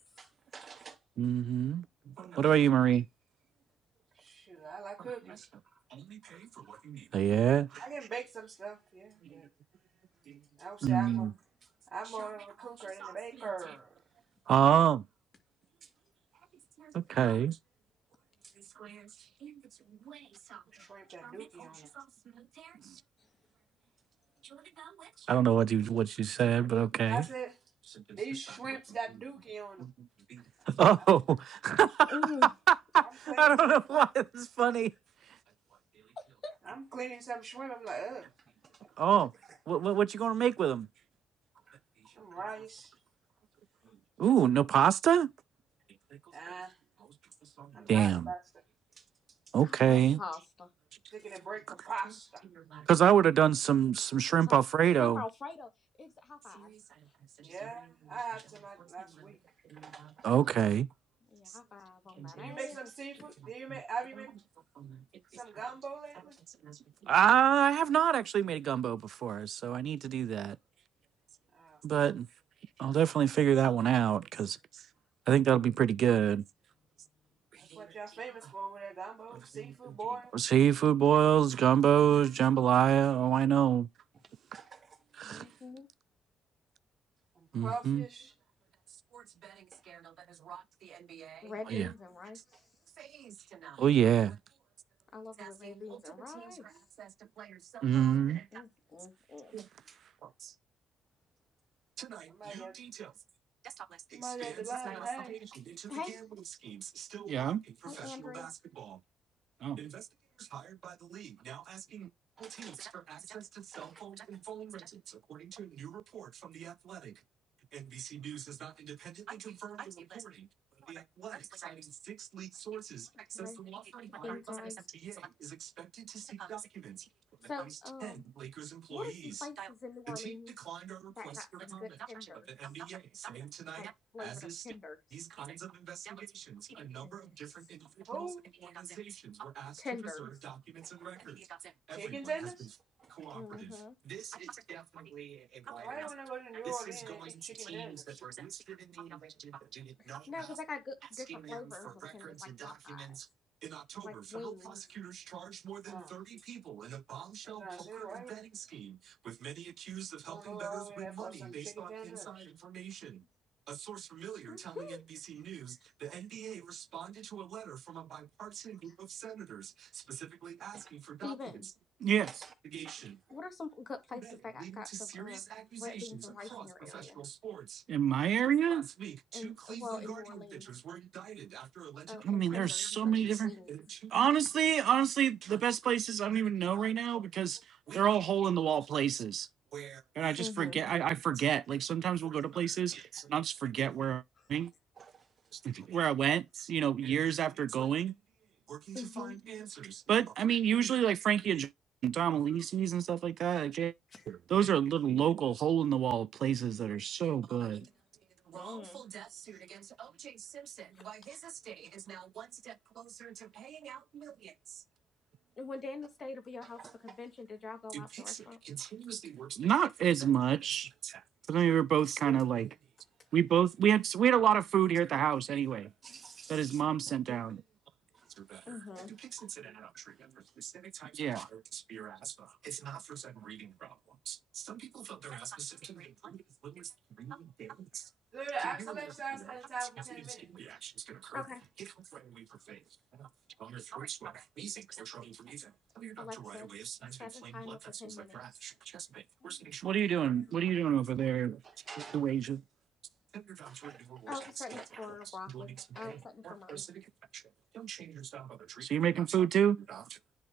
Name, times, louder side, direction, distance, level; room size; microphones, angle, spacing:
voice 1, 0.2-1.0 4.2-5.8 6.3-6.4 6.7-6.8 7.8-9.5 10.6-11.3 11.9-14.0 15.8-15.9 18.4-18.5 20.7-21.9 27.1-27.6 28.1-29.9 33.3-34.1 36.7-38.3 38.7-39.3 41.7-41.8 42.2-42.9 46.3-46.8 47.7-48.4 49.0-49.1 51.1-52.4 57.4-59.4 59.7-60.3 62.3-64.3 65.3-66.4 71.5-71.8 77.6-80.4 84.5-85.0 87.4-88.3 89.7-89.8 99.6-100.0 102.3-102.8 104.1-105.6 112.4-112.9 113.7-114.0 138.1-138.4 140.8-141.1 141.9-142.7 143.0-143.4 145.8-148.2 155.8-156.2 157.4-158.4 160.3-162.5 170.7-170.9 172.2-172.5 172.8-173.0 176.5-176.6 192.9-193.0 195.0-195.3 216.8-217.2 226.0-226.8 228.1-228.3 229.0-229.1 229.4-229.5 229.9-230.0 231.3-231.4 238.3-240.5 251.6-252.3 253.6-254.0 254.4-255.1 256.0-256.2 256.7-256.8, right 5 dB, 45° right, 1.8 m, -43 dB
voice 2, 1.2-1.9 2.2-3.1 5.9-7.9 9.3-9.4 10.8-11.3 13.0-13.1 14.5-15.0 16.8-17.6 18.8-19.1 19.4-19.5 20.1-20.6 21.2-21.3 21.9-22.0 22.6-23.0 24.5-27.3 28.1-28.2 30.3-32.2 32.7-34.9 39.0-39.3 39.7-40.9 44.2-45.3 47.6-48.2 49.5-50.2 52.7-55.2 59.7-60.9 62.2-62.5 64.8-65.0 66.6-70.6 71.8-72.3 72.8-74.8 75.3-76.4 77.7-77.8 80.3-83.9 85.2-85.5 87.5-88.0 89.1-90.0 90.5-91.4 91.7-91.9 93.0-94.4 95.4-95.5 96.4-96.5 97.0-97.1 97.4-98.5 99.5-99.6 100.2-100.5 102.0-103.1 103.8-103.9 104.2-104.5 104.9-105.4 105.7-105.9 106.6-108.5 108.8-109.0 109.6-110.0 110.4-112.1 112.4-117.1 117.7-120.5 120.9-124.4 125.0-127.0 128.0-129.0 129.6-129.7 130.1-130.2 130.7-131.3 131.7-131.8 132.6-133.9 134.2-134.6 135.1-137.8 138.8-139.8 140.4-141.5 141.9-142.0 143.2-143.7 144.1-146.1 147.6-150.3 152.0-153.3 153.6-154.1 154.4-157.7 158.0-158.4 158.7-159.0 159.3-161.3 161.5-161.9 162.3-163.2 163.7-164.8 165.3-165.8 166.0-171.3 172.0-172.3 172.7-173.2 174.6-176.1 176.5-176.6 176.9-179.8 180.5-187.6 187.9-194.2 194.5-194.7 195.5-198.1 198.7-201.7 202.0-203.9 204.3-207.9 208.5-214.5 217.9-218.4 218.6-221.2 221.5-222.7 223.3-225.9 226.5-227.6 228.4-228.8 229.5-229.9 230.6-233.9 234.3-236.4 236.6-236.9 237.2-238.0 240.5-241.4 242.1-242.8 243.2-243.3 243.6-245.7 246.0-247.8 248.1-251.6 252.1-252.6 253.3-254.2 256.4-256.9 257.3-257.4 257.7-260.1, right 10 dB, 65° right, 0.3 m, -31 dB
voice 3, 32.1-32.5 36.2-36.5 49.6-50.7 54.4-54.6 55.0-55.7 56.0-56.7 61.3-62.9 63.2-63.3 85.2-85.9 91.4-92.6 95.1-96.7 98.5-99.6 105.8-106.2 107.8-108.5 123.3-123.6 124.1-124.8 127.4-128.2 128.9-130.6 131.2-132.5 133.8-133.9 134.1-135.0 137.0-137.5 139.8-140.2 143.3-143.9 150.0-153.2 154.0-154.8 164.5-165.0 165.3-165.4 168.8-168.9 171.2-171.7 173.3-175.4 175.8-177.2 179.3-180.7 182.1-183.7 190.4-190.8 192.1-193.2 195.8-195.9 198.9-199.4 200.5-200.6 202.5-202.6 204.1-204.3 208.5-209.0 210.9-211.4 215.6-218.6 228.7-229.1 237.9-238.0 241.3-241.6 246.2-246.7 247.2-248.4 249.4-249.7 250.4-250.7 254.3-256.8, left 3 dB, 40° left, 2.2 m, -45 dB
10.5 x 3.6 x 3.4 m
cardioid pair, 90°, 0 cm